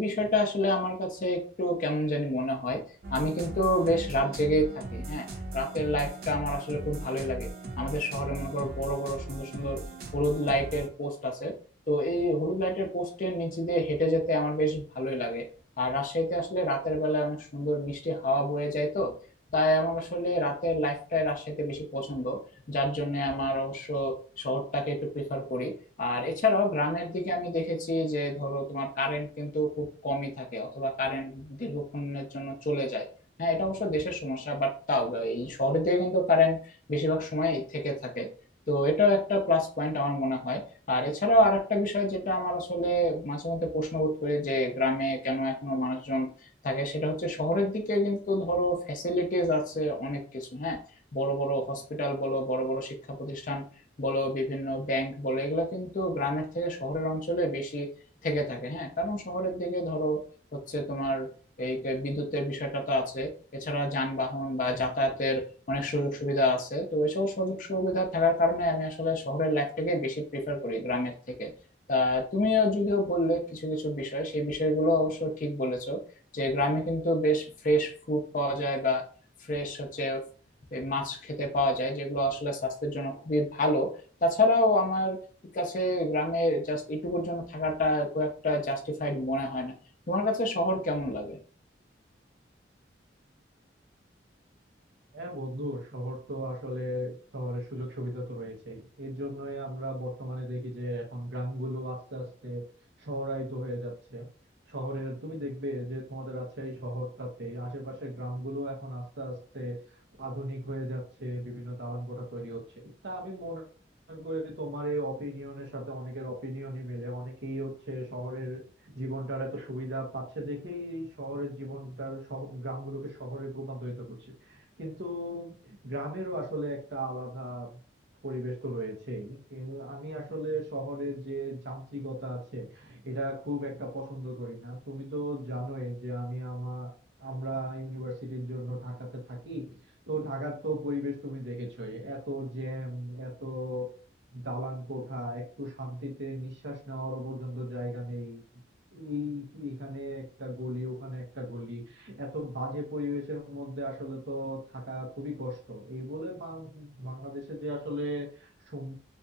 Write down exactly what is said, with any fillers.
বিষয়টা আসলে আমার কাছে একটু কেমন জানি মনে হয়। আমি কিন্তু বেশ রাত জেগেই থাকি, হ্যাঁ? রাতের লাইফটা আমার আসলে খুব ভালোই লাগে। আমাদের শহরে মনে করো বড়, বড় সুন্দর, সুন্দর হলুদ লাইটের পোস্ট আছে। তো এই হলুদ লাইটের পোস্টের নিচে দিয়ে হেঁটে যেতে আমার বেশ ভালোই লাগে। আর রাজশাহীতে আসলে রাতের বেলায় অনেক সুন্দর মিষ্টি হাওয়া বয়ে যায় তো। তাই আমার আসলে রাতের লাইফটাই রাজশাহীতে বেশি পছন্দ। যার জন্যে আমার অবশ্য শহরটাকে একটু প্রেফার করি। আর এছাড়াও গ্রামের দিকে আমি দেখেছি যে ধরো তোমার কারেন্ট কিন্তু খুব কমই থাকে অথবা কারেন্ট দীর্ঘক্ষণের জন্য চলে যায়। হ্যাঁ, এটা অবশ্য দেশের সমস্যা, বাট তাও এই শহরের দিকে কিন্তু কারেন্ট বেশিরভাগ সময় থেকে থাকে। তো এটাও একটা প্লাস পয়েন্ট আমার মনে হয়। আর এছাড়াও আরেকটা বিষয় যেটা আমার আসলে মাঝে মধ্যে প্রশ্নবোধ করে যে গ্রামে কেন এখনো মানুষজন থাকে, সেটা হচ্ছে শহরের দিকে কিন্তু ধরো ফ্যাসিলিটিস আছে অনেক কিছু, হ্যাঁ? বড় বড় হসপিটাল বলো, বড় বড় শিক্ষা প্রতিষ্ঠান বলো, বিভিন্ন ব্যাংক বলো, এগুলো কিন্তু গ্রামের থেকে শহরের অঞ্চলে বেশি থেকে থাকে, হ্যাঁ? কারণ শহরের দিকে ধরো হচ্ছে তোমার এই বিদ্যুতের বিষয়টা তো আছে, এছাড়া যানবাহন বা যাতায়াতের অনেক সুযোগ সুবিধা আছে। তো এসব সুযোগ সুবিধা থাকার কারণে আমি আসলে শহরের লাইফটাকে বেশি প্রিফার করি গ্রামের থেকে। তা তুমিও যদিও বললে কিছু কিছু বিষয়, সেই বিষয়গুলো অবশ্য ঠিক বলেছো যে গ্রামে কিন্তু বেশ ফ্রেশ ফুড পাওয়া যায় বা ফ্রেশ হচ্ছে এই মাছ খেতে পাওয়া যায়, যেগুলো আসলে স্বাস্থ্যের জন্য খুবই ভালো। তাছাড়াও আমার কাছে গ্রামের জাস্ট এটুকুর জন্য থাকাটা খুব একটা জাস্টিফাইড মনে হয় না। তোমার কাছে শহর কেমন লাগে? হ্যাঁ বন্ধু, শহর তো আসলে শহরের সুযোগ সুবিধা তো রয়েছে। এর জন্যই আমরা বর্তমানে দেখি যে এখন গ্রামগুলো আস্তে আস্তে শহরায়িত হয়ে যাচ্ছে। শহরের তুমি দেখবে যে তোমাদের রাজশাহী শহরটাতে আশেপাশের গ্রামগুলো এখন আস্তে আস্তে আধুনিক হয়ে যাচ্ছে, বিভিন্ন দালান কোঠা তৈরি হচ্ছে। তা আমি মনে করি যে তোমার এই অপিনিয়নের সাথে অনেকের অপিনিয়নই মেলে। অনেকেই হচ্ছে শহরের জীবনটার এত সুবিধা পাচ্ছে দেখেই এই শহরের জীবনটার শহ- গ্রামগুলোকে শহরে রূপান্তরিত করছে। কিন্তু গ্রামেরও আসলে একটা আলাদা পরিবেশ তো রয়েছেই। কিন্তু আমি আসলে শহরের যে যান্ত্রিকতা আছে এটা খুব একটা পছন্দ করি না। তুমি তো জানোই যে আমি আমার আমরা ইউনিভার্সিটির জন্য ঢাকাতে থাকি। তো ঢাকার তো পরিবেশ তুমি দেখেছোই, এত জ্যাম, এত দালান কোঠা, একটু শান্তিতে নিঃশ্বাস নেওয়ারও পর্যন্ত জায়গা নেই। এই এখানে একটা গলি, ওখানে একটা গলি, এত বাজে পরিবেশের মধ্যে আসলে তো থাকা খুবই কষ্ট। এই বলে বাং- বাংলাদেশে যে আসলে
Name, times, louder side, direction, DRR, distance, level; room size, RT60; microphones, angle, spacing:
voice 1, 0.0-2.8 3.1-5.3 5.5-7.5 7.8-9.8 10.1-11.5 11.9-15.5 15.8-19.1 19.5-22.4 22.7-25.7 26.0-33.0 33.4-36.6 36.9-38.3 38.7-40.6 40.9-46.3 46.6-50.8 51.1-53.6 54.0-57.9 58.2-60.2 60.5-61.3 61.6-71.5 71.9-76.0 76.3-79.0 79.5-80.2 80.7-83.9 84.2-85.2 85.5-89.7 90.1-91.4, left 1 dB, 45° left, 2 dB, 0.6 m, -28 dB
sound 1, 3.0-10.9, right 1 dB, 55° right, 0.4 m, -38 dB
voice 2, 95.1-102.6 103.0-104.3 104.7-109.8 110.2-113.6 114.1-127.8 128.2-136.9 137.2-139.8 140.1-143.9 144.3-148.4 148.9-158.9, equal, 70° right, 0 dB, 0.8 m, -36 dB
2.6 x 2.6 x 2.3 m, 0.42 s
head